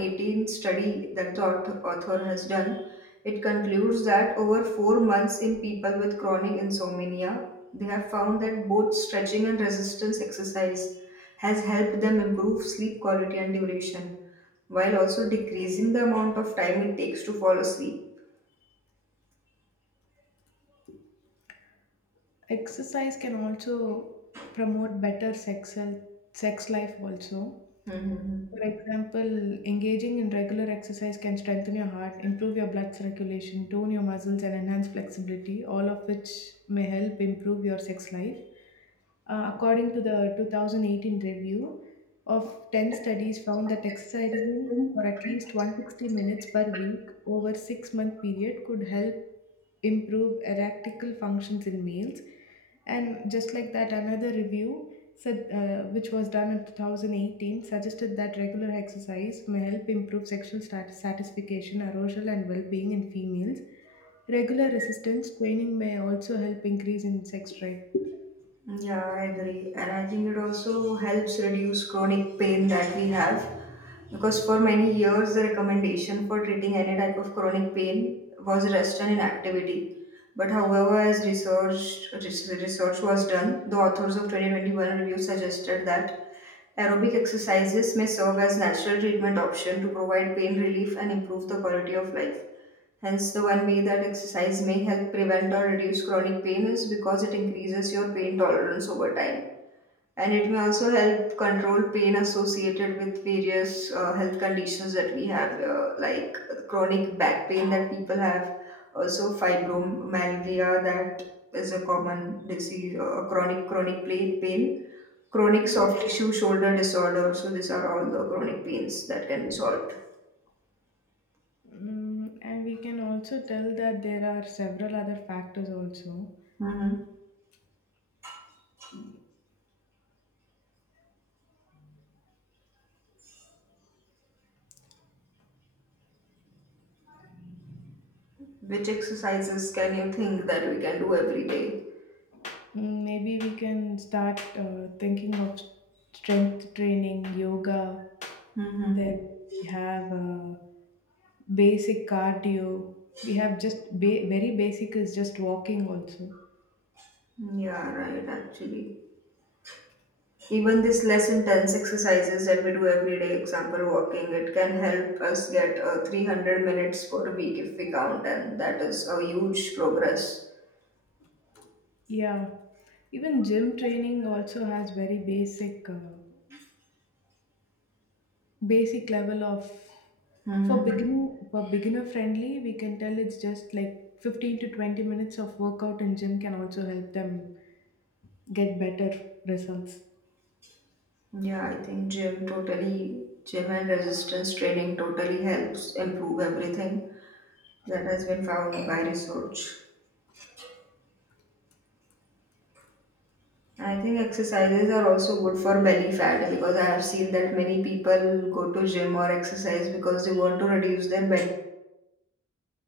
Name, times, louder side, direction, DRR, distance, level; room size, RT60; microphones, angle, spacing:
voice 1, 0.0-2.8 3.2-7.4 7.7-10.9 11.1-14.1 14.7-17.9 24.3-24.5 27.9-28.4 44.3-44.9 68.6-79.8 80.4-86.0 86.3-92.3 93.0-99.4 100.2-106.2 106.5-111.1 111.5-114.7 115.3-119.8 126.6-127.0 128.2-128.4 128.8-128.9 137.3-137.8 138.4-141.7 148.6-149.1 153.2-153.3 157.4-158.9 159.6-159.8 160.4-170.4 180.5-180.9 191.3-197.0 197.9-199.7 200.4-200.7 203.8-211.4, equal, 10° right, -2 dB, 1.3 m, -26 dB
voice 2, 22.5-24.0 24.5-26.0 26.3-27.5 28.5-38.3 39.3-41.7 42.3-47.0 47.3-49.2 49.8-52.1 52.5-52.6 52.9-54.8 55.2-63.6 64.3-68.1 115.6-115.8 119.3-119.4 121.7-126.3 128.9-129.1 142.3-145.5 146.2-148.0 148.8-150.6 151.5-152.8 153.2-156.3 172.1-172.5 173.1-176.2 178.6-180.0 180.7-183.9 184.2-187.5 188.5-189.2 189.4-190.0, left 3 dB, 90° left, 6 dB, 0.7 m, -29 dB
sound 1, 141.5-141.6 142.4-142.6 143.4-143.5 144.4-144.5 145.3-145.4 146.3-146.4 147.2-147.4 148.2-148.4, left 3 dB, 35° left, 0.8 m, -39 dB
10.5 x 4.2 x 3.0 m, 0.93 s
head